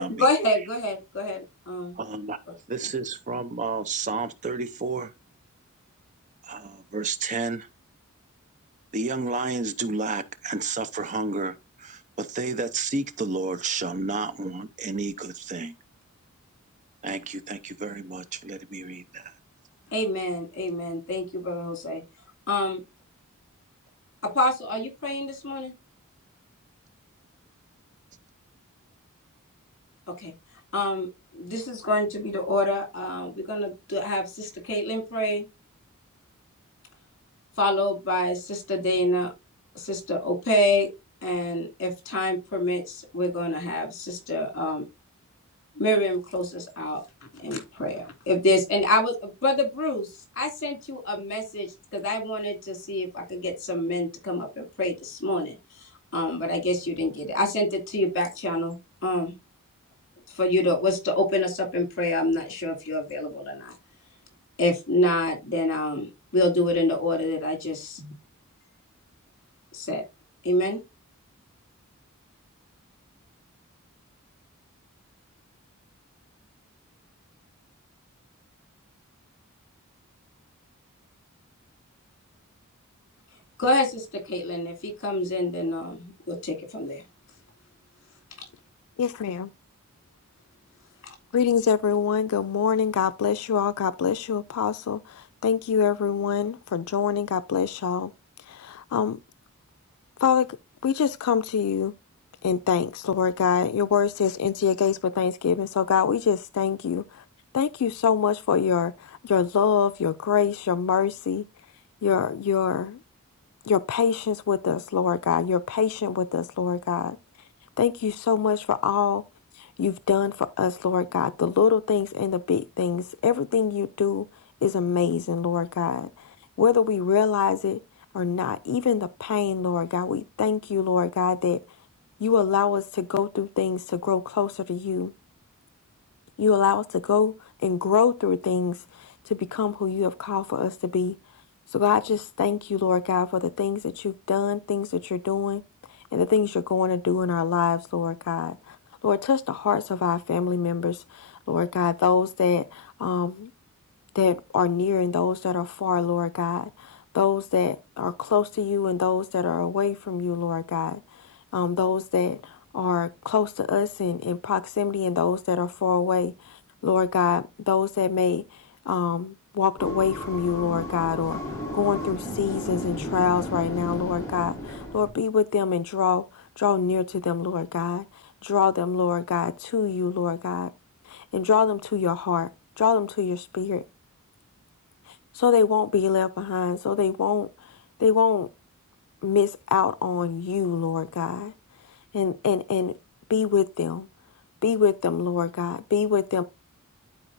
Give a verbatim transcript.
Go ahead, go ahead, go ahead. Um, um, this is from uh, Psalm thirty-four, uh, verse ten. The young lions do lack and suffer hunger, but they that seek the Lord shall not want any good thing. Thank you. Thank you very much for letting me read that. Amen. Amen. Thank you, Brother Jose. Um, Apostle, are you praying this morning? Okay. Um, this is going to be the order. Uh, we're going to have Sister Caitlin pray, followed by Sister Dana, Sister Opay, and if time permits, we're going to have Sister um, Miriam close us out in prayer. If there's, and I was, Brother Bruce, I sent you a message because I wanted to see if I could get some men to come up and pray this morning, um, but I guess you didn't get it. I sent it to your back channel um, for you to, was to open us up in prayer. I'm not sure if you're available or not. If not, then um, we'll do it in the order that I just said. Amen. Go ahead, Sister Caitlin. If he comes in, then um, we'll take it from there. Yes, ma'am. Greetings, everyone. Good morning. God bless you all. God bless you, Apostle. Thank you, everyone, for joining. God bless y'all. Um, Father, we just come to you in thanks, Lord God. Your word says, enter your gates with thanksgiving. So, God, we just thank you. Thank you so much for your your love, your grace, your mercy, your your your patience with us, Lord God. You're patient with us, Lord God. Thank you so much for all you've done for us, Lord God. The little things and the big things. Everything you do is amazing, Lord God. Whether we realize it or not, even the pain, Lord God, we thank you, Lord God, that you allow us to go through things to grow closer to you. You allow us to go and grow through things to become who you have called for us to be. So, God, just thank you, Lord God, for the things that you've done, things that you're doing, and the things you're going to do in our lives, Lord God. Lord, touch the hearts of our family members, Lord God, those that um, that are near and those that are far, Lord God, those that are close to you and those that are away from you, Lord God, um, those that are close to us in, in proximity and those that are far away, Lord God, those that may um, walked away from you, Lord God, or going through seasons and trials right now, Lord God. Lord, be with them and draw draw near to them, Lord God. Draw them, Lord God, to you, Lord God. And draw them to your heart. Draw them to your spirit. So they won't be left behind. So they won't they won't miss out on you, Lord God. And and and be with them. Be with them, Lord God. Be with them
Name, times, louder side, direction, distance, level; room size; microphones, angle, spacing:
voice 1, 0.0-2.0 19.9-22.0 22.5-22.8 24.3-25.7 30.2-30.3 30.7-31.1 31.3-35.4 37.6-39.3 39.7-40.9 41.2-44.8 45.8-47.0 47.4-50.1 50.4-55.5 56.1-58.8 59.0-59.3 60.4-63.7 64.6-68.1 69.7-70.0 70.4-70.8 83.6-87.0, left 1 dB, 60° left, 2.4 m, -26 dB
voice 2, 2.0-2.4 2.7-5.1 6.4-7.7 8.9-15.7 17.0-19.3, right 3 dB, 35° right, 0.6 m, -31 dB
voice 3, 89.0-89.5 91.3-98.1 98.5-99.2 100.2-100.5 100.8-101.9 102.4-107.2 107.5-111.4 112.0-113.0 113.7-117.2 117.8-119.2 119.6-124.3 124.6-127.8 128.1-131.6 132.2-135.1 136.4-137.3 137.6-141.2 141.7-145.6 146.1-148.8 149.0-153.5 154.1-161.0 161.5-180.7 181.1-182.5 182.8-183.8 185.1-188.5 189.2-191.5 192.1-192.9 193.3-194.1 194.6-196.4, left 7 dB, 90° left, 0.4 m, -24 dB
sound 1, 169.8-175.1, equal, 15° left, 2.1 m, -33 dB
12.0 x 4.3 x 2.6 m
head